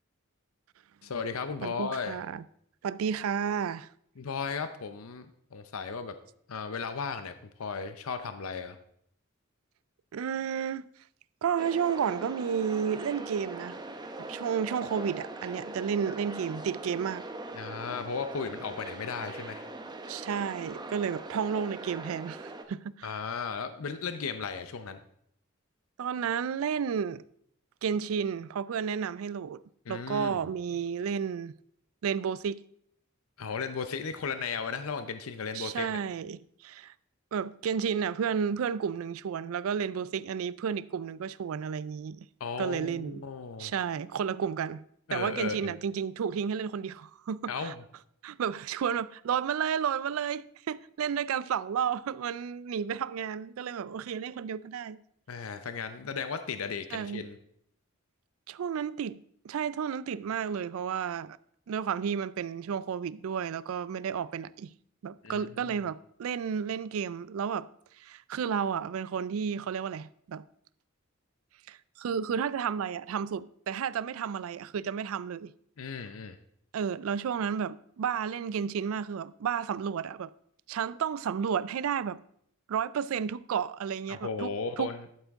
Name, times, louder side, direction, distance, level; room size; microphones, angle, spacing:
voice 1, 1.0-2.2 4.2-5.3 5.5-6.1 6.5-7.3 7.6-8.8 17.6-19.7 23.0-25.0 29.9-30.4 33.4-36.0 42.4-43.7 45.1-45.7 47.5-47.8 55.3-57.4 65.2-65.8 75.8-76.4 84.1-85.1, left 5 dB, 80° left, 0.6 m, -35 dB
voice 2, 1.6-2.4 2.8-3.9 10.1-10.9 11.4-13.8 14.3-17.3 20.1-23.1 26.0-27.2 27.8-29.6 29.9-31.5 32.0-32.6 35.5-36.9 37.3-42.3 42.6-43.2 43.6-44.8 45.1-47.7 48.2-55.0 56.9-57.3 58.5-59.2 59.4-61.4 61.7-64.7 65.0-67.7 68.0-70.4 71.7-75.5 76.7-80.3 80.7-82.2 82.7-84.9, right 7 dB, 75° right, 0.4 m, -32 dB
sound 1, 11.6-22.6, right 2 dB, 20° right, 0.7 m, -41 dB
11.5 x 8.1 x 3.6 m
head